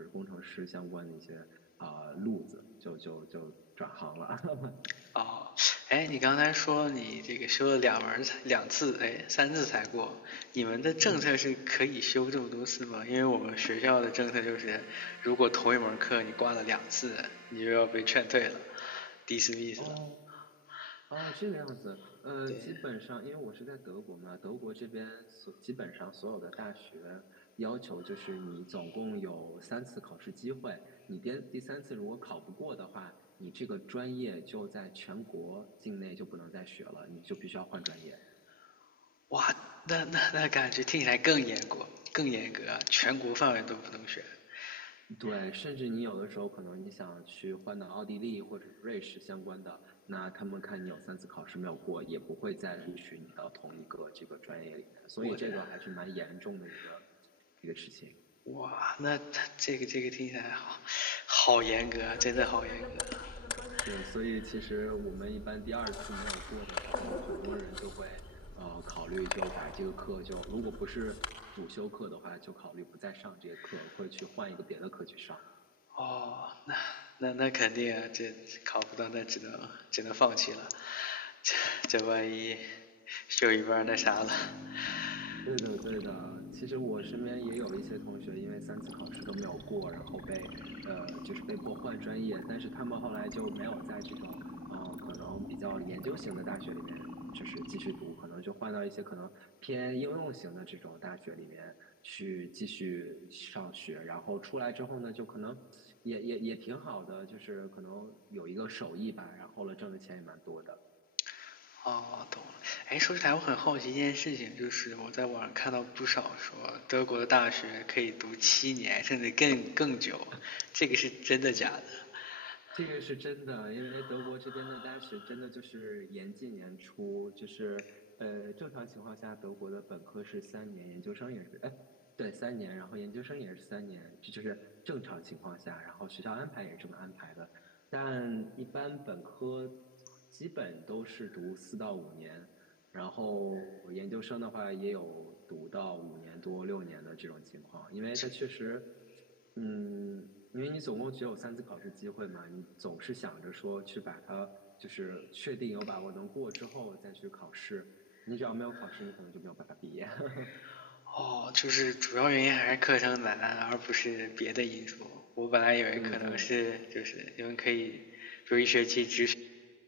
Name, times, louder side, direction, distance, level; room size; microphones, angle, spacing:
voice 1, 0.0-1.5 1.8-4.8 11.0-11.2 19.8-20.2 21.1-33.1 33.4-38.2 45.1-57.0 57.6-58.1 63.9-68.2 68.6-71.2 71.5-75.4 85.2-110.8 120.3-120.4 121.5-121.7 122.7-131.8 132.2-137.5 137.9-139.7 140.3-142.5 142.9-148.8 149.6-150.3 150.5-154.5 154.8-157.8 158.3-160.5 165.9-166.5, right 3 dB, 80° right, 1.1 m, -41 dB
voice 2, 5.1-19.9 20.3-20.4 20.7-21.4 22.5-22.7 39.3-45.0 55.2-55.6 56.7-56.9 58.5-64.1 73.6-73.8 75.9-85.5 111.2-122.8 123.9-124.1 124.7-124.9 148.1-148.2 161.1-169.3, left 5 dB, 45° left, 0.8 m, -32 dB
sound 1, 12.2-19.9, right 1 dB, 50° right, 5.9 m, -53 dB
sound 2, 61.6-71.3, left 3 dB, 25° left, 3.5 m, -42 dB
sound 3, 83.8-98.0, left 1 dB, 20° right, 3.2 m, -45 dB
28.5 x 21.5 x 8.1 m
head